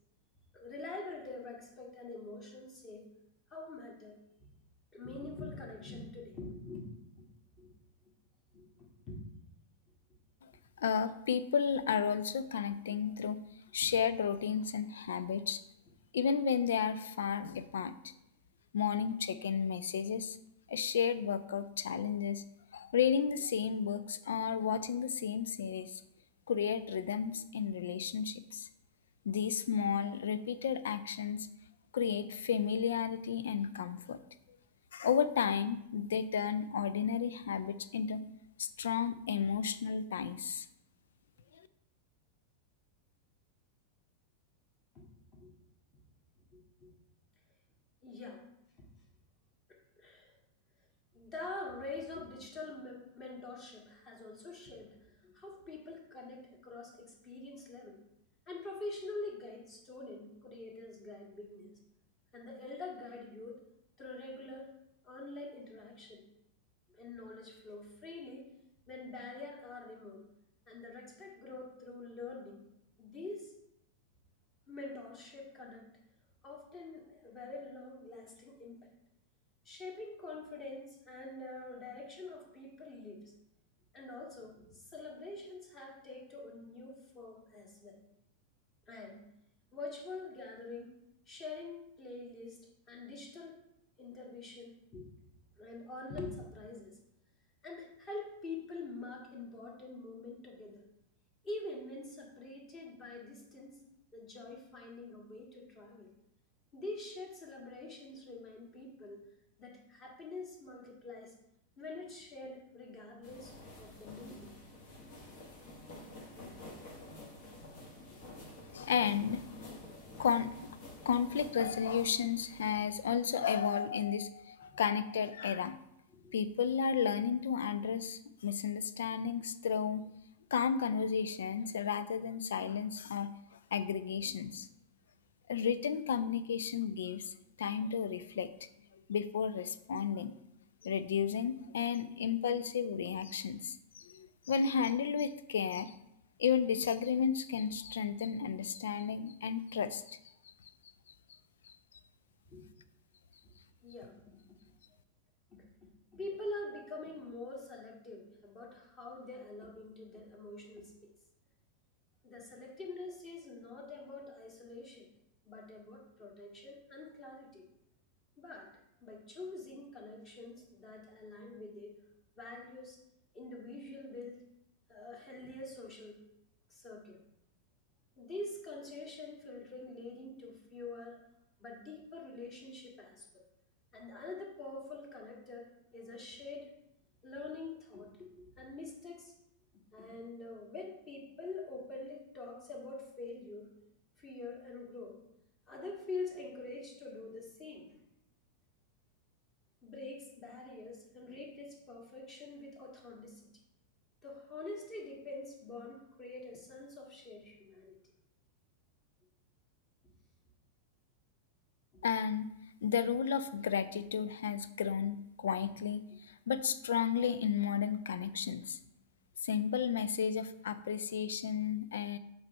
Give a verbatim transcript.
Reliability, respect, and emotional safe how matter meaningful connection today. Uh, people are also connecting through shared routines and habits, even when they are far apart. Morning check in messages, a shared workout challenges, reading the same books, or watching the same series create rhythms in relationships. These small, repeated actions create familiarity and comfort. Over time, they turn ordinary habits into strong emotional ties. Yeah, the rise of digital me- mentorship has also shaped how people connect across experience level and professionally guide student creators guide beginners and the elder guide youth through regular online interaction and knowledge flow freely when barriers are removed and the respect growth through learning. These mentorship connect often very long lasting impact, shaping confidence and uh, direction of people lives. And also celebrations have taken to a new form as well. And virtual gathering, sharing playlist and digital intervention and online surprises and help people mark important moment together. Even when separated by distance, the joy finding a way to travel. These shared celebrations remind people that happiness multiplies when it's shared regardless of the medium. And con- conflict resolutions has also evolved in this connected era. People are learning to address misunderstandings through calm conversations rather than silence or aggregations. Written communication gives time to reflect before responding, reducing an impulsive reactions. When handled with care, even disagreements can strengthen understanding and trust. Yeah, people are becoming more selective about how they allow into their emotional space. The selectiveness is not about isolation, but about protection and clarity. But by choosing connections that align with their values, individual build a healthier social circle. This concession filtering leading to fewer but deeper relationship as well. And another powerful connector is a shared learning thought and mistakes. And uh, when people openly talks about failure, fear, and growth, other feels encouraged to do the same breaks barriers and replaces perfection with authenticity. The honesty depends bond create a sense of shared humanity. And the role of gratitude has grown quietly but strongly in modern connections. Simple message of appreciation and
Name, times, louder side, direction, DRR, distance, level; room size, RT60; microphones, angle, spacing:
voice 1, 0.5-3.0 3.5-4.5 4.9-6.9 7.2-7.3 7.6-7.7 8.5-9.2 13.8-13.9 44.9-45.5 46.5-46.9 48.0-48.4 50.0-50.3 51.1-58.0 58.5-61.7 62.3-63.6 64.0-64.7 65.0-66.2 66.9-68.5 68.9-70.2 70.7-72.6 73.0-73.5 74.7-75.8 76.4-78.9 79.6-83.3 83.9-88.0 88.9-89.2 89.7-90.9 91.2-92.6 92.9-93.6 94.0-95.1 95.6-97.0 97.6-100.8 101.4-103.8 104.1-106.1 106.7-109.2 109.6-111.3 111.8-114.5 118.1-118.2 124.7-124.8 126.1-126.3 152.5-152.7 153.8-154.6 155.5-155.7 156.1-161.1 162.2-165.1 165.4-167.6 168.4-168.7 169.0-172.0 172.3-173.0 173.3-174.4 174.9-176.2 176.7-177.2 178.2-181.2 181.6-183.4 183.9-186.7 187.2-189.3 189.9-193.7 194.2-195.2 195.7-197.9 199.8-203.5 204.2-208.0 211.9-212.0, left 3 dB, 30° left, -1 dB, 1.8 m, -46 dB
voice 2, 10.8-13.4 13.7-15.6 16.1-18.0 18.7-20.4 20.7-22.4 22.7-26.0 26.5-28.7 29.3-31.5 31.9-34.2 34.9-38.2 38.6-40.7 118.7-119.8 120.2-120.7 121.1-125.8 126.3-130.1 130.5-133.3 133.7-134.7 135.5-138.5 138.9-140.3 140.8-145.9 146.4-150.2 150.4-150.5 151.6-151.7 212.0-212.5 212.8-218.8 219.4-222.2, left 7 dB, 65° left, 14 dB, 0.3 m, -33 dB
sound 1, 113.2-123.1, left 1 dB, 50° left, 1.5 m, -51 dB
7.3 x 3.2 x 5.5 m, 0.81 s
figure-of-eight pair, 90°, 0 cm